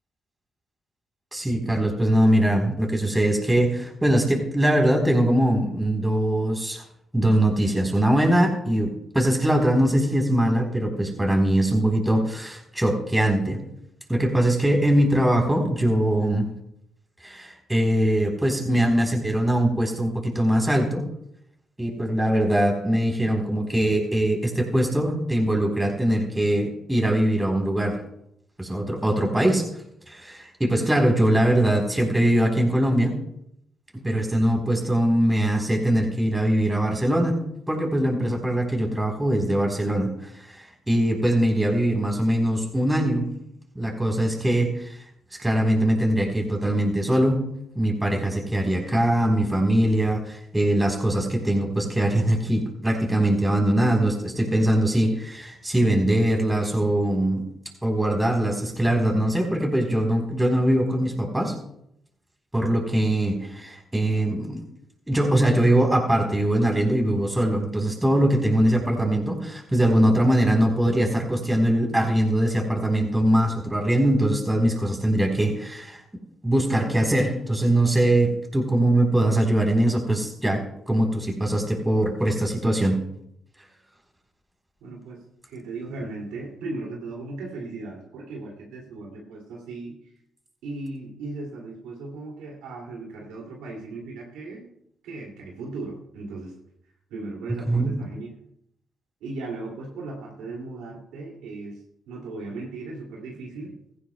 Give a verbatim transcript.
Sí, Carlos, pues no, mira, lo que sucede es que, bueno, es que la verdad tengo como dos, dos noticias, una buena y pues es que la otra no sé si es mala, pero pues para mí es un poquito choqueante. Lo que pasa es que en mi trabajo yo eh, pues me, me ascendieron a un puesto un poquito más alto y pues la verdad me dijeron como que eh, este puesto te involucra tener que ir a vivir a un lugar, pues a otro, a otro país. Y pues claro, yo la verdad siempre he vivido aquí en Colombia, pero este nuevo puesto me hace tener que ir a vivir a Barcelona, porque pues la empresa para la que yo trabajo es de Barcelona. Y pues me iría a vivir más o menos un año. La cosa es que pues, claramente me tendría que ir totalmente solo. Mi pareja se quedaría acá, mi familia, eh, las cosas que tengo pues quedarían aquí prácticamente abandonadas. No est- estoy pensando si, si venderlas o, o guardarlas. Es que la verdad no sé, porque pues yo no, yo no vivo con mis papás, por lo que eh, yo, o sea, yo vivo aparte, vivo en arriendo y vivo solo. Entonces todo lo que tengo en ese apartamento, pues de alguna otra manera no podría estar costeando el arriendo de ese apartamento más otro arriendo. Entonces todas mis cosas tendría que buscar qué hacer. Entonces no sé tú cómo me puedas ayudar en eso, pues ya como tú sí pasaste por, por esta situación. Bueno, pues, ¿qué te digo realmente? Primero que todo, como que felicidades, porque igual que te suban de puesto así y, y si estás dispuesto como que a reubicarte a otro país, significa que, que, que hay futuro. Entonces, primero por Ok. esa parte está genial. Y ya luego, pues por la parte de mudarte, es, no te voy a mentir, es súper difícil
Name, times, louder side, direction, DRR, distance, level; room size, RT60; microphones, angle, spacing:
voice 1, 1.3-6.8 7.1-13.6 14.1-16.4 17.2-21.0 21.8-28.0 28.6-29.7 30.1-33.2 33.9-40.1 40.5-43.3 43.8-45.0 45.4-47.4 47.8-57.4 57.8-61.6 62.5-64.6 65.1-76.0 76.4-83.0 97.7-97.9, right 1 dB, 10° right, 1 dB, 3.6 m, -22 dB
voice 2, 84.8-90.0 90.6-94.7 95.0-96.6 97.1-98.3 99.2-101.8 102.1-103.8, right 3 dB, 85° right, -1 dB, 2.4 m, -37 dB
16.5 x 14.5 x 2.2 m, 0.76 s
supercardioid pair, 55°, 0 cm